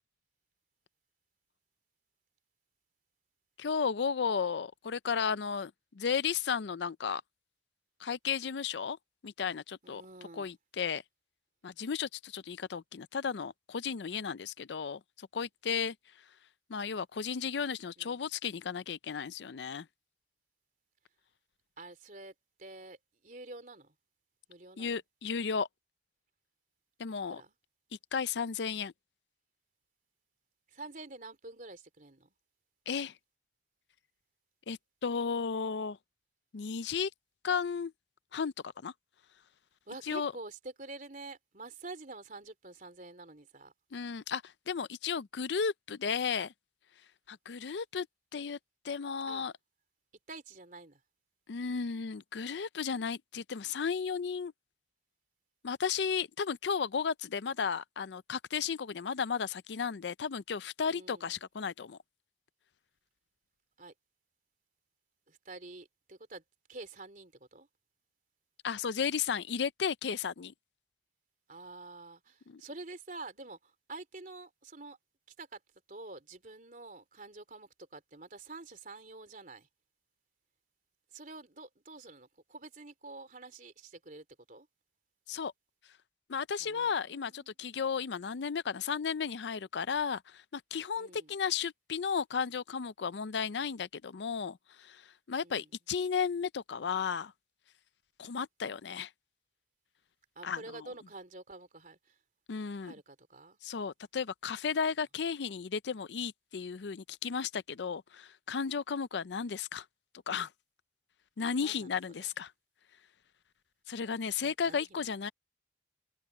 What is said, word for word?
今日午後、これからあの、税理士さんのなんか、会計事務所みたいなちょっうととこーん。行って、まあ事務所ちょっとちょっと言い方大きいな。ただの個人の家なんですけど、そこ行って、まあ要は個人事業主のうん。帳簿付けに行かなきゃいけないんですよね。あれ、それって有料なの？無料なの？有、有料。でも、いくら？ いっかいさんぜんえん。さんぜん 円で何分ぐらいしてくれんの？え、えっと、にじかんはんとかかな。うわ、結一応、構してくれるね。マッサージでもさんじゅっぷんさんぜんえんなのにさ。うん、あ、でも一応グループで、まあ、グループって言ってあ、も、いち対いちじゃないんだ。うーん、グループじゃないって言ってもさん、よにん。まあ、私、多分今日はごがつでまだ、あの、確定申告でまだまだ先なんで、多分今日ふたりとかしうん。か来ないと思あ、ふたりってことは計さんにんってこと？う。あ、そう、税理士さん入れて計さんにん。ああー、うん、それでさ、でも相手のその来た方と自分の感情科目とかってまた三者三様じゃない。それをど、どうするの？こ個別にこう話してくれるってこと？そう。まあうー私は今ちょっん。と起業、今何年目かな？ さん 年目に入るから、まあ基本的うん。な出費の勘定科目は問題ないんだけども、まあやっぱりうん。いち、にねんめとかは困ったよね。あ、これがどあの、の感情科目入る、うん。入るかとか。そう。例えばカフェ代が経費に入れてもいいっていうふうに聞きましたけど、勘定科目は何ですかとか、何費にな何なのそれ？るんですか？それがね、正な、解が1何費なの？個じゃない。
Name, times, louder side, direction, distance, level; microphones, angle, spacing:
voice 1, 3.6-7.2 8.0-9.0 9.2-10.0 10.3-11.0 11.6-15.9 16.7-19.9 24.8-25.7 27.0-27.4 28.1-28.9 32.9-33.1 34.7-36.0 36.5-37.1 37.4-37.9 38.3-38.9 40.0-40.3 43.9-46.5 47.3-48.1 48.3-48.6 48.8-49.5 51.5-54.5 55.6-62.0 68.6-70.5 72.5-72.6 85.3-85.5 86.3-97.3 98.2-99.1 100.4-100.9 102.5-102.9 103.6-109.9 110.3-110.5 111.4-112.5 113.9-115.3, left 6 dB, 75° left, 0.5 m, -34 dB
voice 2, 9.8-10.5 18.0-18.2 21.8-22.3 22.6-23.0 23.2-23.9 24.5-24.9 27.3-27.5 30.7-32.3 39.9-43.7 49.3-49.5 50.3-51.0 60.9-61.3 63.8-63.9 65.3-66.4 66.7-67.7 71.5-75.0 75.4-75.6 75.9-79.7 81.1-84.7 86.6-87.5 91.0-91.3 95.4-95.7 100.4-102.0 102.8-103.6 111.6-111.9 112.2-112.3 114.4-115.1, right 2 dB, 50° right, 3.5 m, -48 dB
head